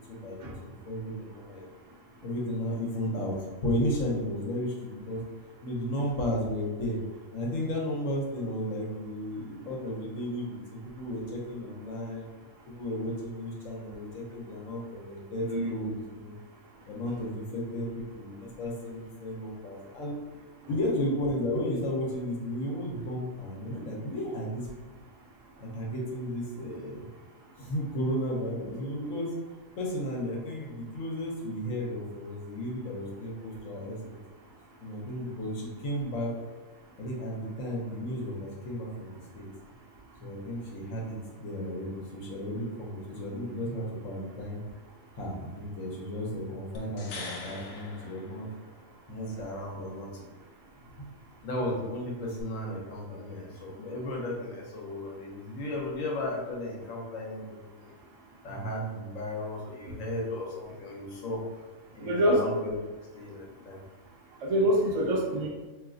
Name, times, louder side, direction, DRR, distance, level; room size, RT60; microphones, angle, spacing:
voice 1, 0.1-1.7 2.2-3.3 3.6-5.3 5.6-7.0 7.3-12.3 12.7-16.3 16.9-20.2 20.7-24.7 25.6-27.1 27.5-29.3 29.8-34.2 34.8-36.3 37.0-39.5 40.2-44.6 45.2-48.5 49.1-50.2 51.0-51.1 51.4-57.9 58.4-61.4 61.9-62.8 63.1-63.8, left 1 dB, 85° left, -1 dB, 1.2 m, -34 dB
sound 1, 46.8-49.0 52.4-52.5, left 3 dB, 60° left, 0.7 m, -43 dB
voice 2, 62.0-62.4 64.4-65.5, equal, 50° right, -1 dB, 0.4 m, -25 dB
2.6 x 2.4 x 3.7 m, 1.2 s
omnidirectional pair, 1.3 m